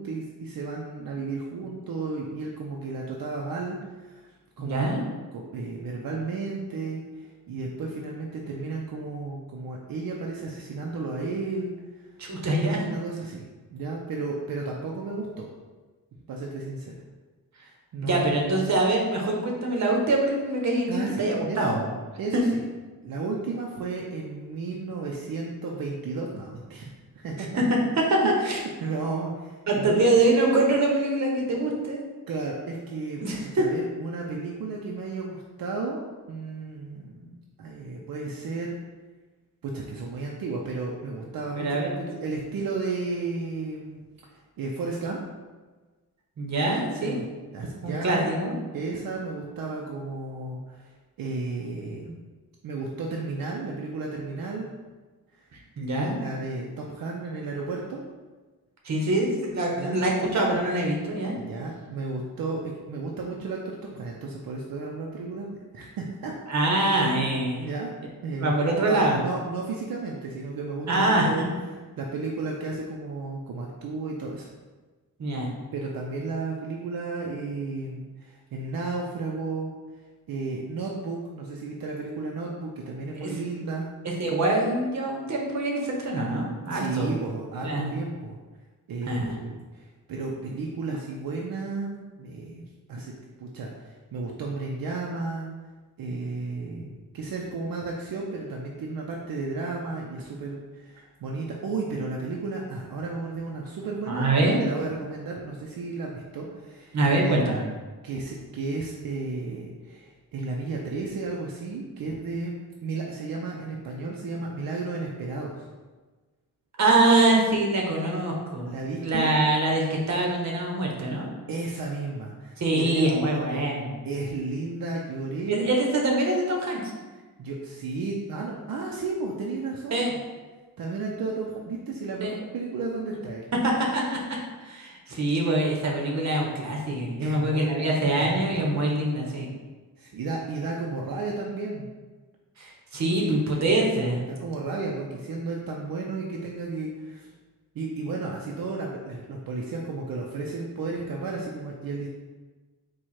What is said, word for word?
y, y se van a vivir juntos y él como que la trataba mal, ¿Ya? como co- eh, verbalmente, y después finalmente terminan como, como ella parece asesinándolo a él, Chuta, ¿ya? una cosa así, ¿ya? Pero, pero tampoco me gustó, para serte sincero. Ya, pero entonces, a No, ver, mejor cuéntame la última película que hayas ah, visto y te haya sí, eso, gustado. eso sí. La última fue en mil novecientos veintidós, no, mentira. No, Hasta el día de hoy no encuentro una película que te guste. claro, es que, pucha, a ver, una película que me haya gustado, mm, eh, puede ser, pucha, que son muy antiguas, pero me gustaba Pero a mucho el ver. estilo, el estilo de eh, Forrest Gump, ¿Ya? ¿Sí? as- Un ya clásico. esa me gustaba como, eh, me gustó Terminal, la película Terminal, ¿Ya? la de Tom Hanks en el aeropuerto, Sí, sí, sí, la, ya, la he escuchado, pero no la he visto, ¿ya? ya, me gustó, es que me gusta mucho el actor Tom Hanks, entonces por eso te voy a hablar de películas de él. Ah, eh, Ya, va por eh, otro no, lado. no, no físicamente, sino que me gusta mucho Ah, las películas que hace como, como actúa y todo eso. ya. Pero también la película eh, El Náufrago, eh, Notebook, no sé si viste la película Notebook, que también es muy Es, linda. es igual, lleva un tiempo ya que se estrenó, ¿no? Sí, Harto. po, harto Ah, tiempo. ah, Em, pero película así buena, eh, hace, pucha, me gustó Hombre en Llama, eh, que esa es como más de acción, pero también tiene una parte de drama y es súper bonita. Uy, pero la película, ah, ahora me acordé de una súper buena a que te ver, la voy a recomendar, no sé si la has visto, a ver, que, cuéntame. que es, que es eh, en la Villa trece, algo así, que es de, Mila- se llama, en español se llama Milagros Inesperados. Ah, sí, la conozco. ¿La viste? La, la del que estaba condenado a muerte, ¿no? Esa misma. Sí, es muy Tremendo. buena. Es linda, ¿Es, lloré. es esta también es de Tom Hanks? Yo, sí, ah, no, ah, sí, pues tenías razón. Sí, También hay todo, ¿viste? Si la sí. mejor película es donde está él. Sí, pues esa película es un clásico. Yo me Es acuerdo que la muy vi hace años y linda. es muy linda, sí. Y da, y da como rabia también. Sí, tu impotencia. Da como rabia porque siendo él tan bueno y que tenga que. Y, y bueno, así todos los policías como que le ofrecen poder escapar, así como. Y él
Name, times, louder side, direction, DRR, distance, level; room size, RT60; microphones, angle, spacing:
voice 1, 0.0-4.3 4.6-4.8 5.3-11.7 12.0-12.1 12.9-13.4 13.7-15.5 16.3-17.0 17.6-18.2 20.9-21.7 22.2-22.6 23.0-27.6 28.2-28.3 28.8-30.0 32.3-33.2 33.5-38.7 39.6-44.0 44.6-45.2 47.0-47.2 47.5-48.3 48.7-50.9 51.2-52.2 52.6-54.7 55.3-55.4 56.1-58.0 59.8-60.0 61.4-66.3 67.6-67.9 68.2-68.5 68.9-71.5 72.0-74.5 75.7-79.7 80.3-83.9 86.6-88.4 88.9-95.5 96.0-104.3 104.6-107.3 108.0-112.5 112.8-115.6 118.6-119.3 121.5-123.6 124.0-125.7 127.4-130.2 130.8-133.5 137.2-138.4 140.0-141.9 143.2-143.3 144.3-147.3 147.8-152.1, right 3 dB, 75° right, -2 dB, 0.6 m, -33 dB
voice 2, 4.6-5.0 12.2-12.8 18.0-21.8 22.3-22.4 27.6-28.6 29.7-32.0 33.2-33.7 41.6-42.0 46.4-47.2 47.8-48.5 55.8-56.2 58.8-61.3 66.5-67.6 68.4-69.2 70.9-71.5 75.2-75.5 83.2-83.3 84.2-87.1 87.6-87.9 89.1-89.3 104.1-104.6 106.9-107.6 116.8-118.7 119.0-121.3 122.6-123.9 125.5-126.9 129.9-130.1 132.2-132.3 133.6-134.2 134.6-139.5 142.6-144.2, right 2 dB, 50° right, -1 dB, 0.9 m, -24 dB
4.6 x 2.3 x 4.2 m, 1.3 s
wide cardioid pair, 135°, 34 cm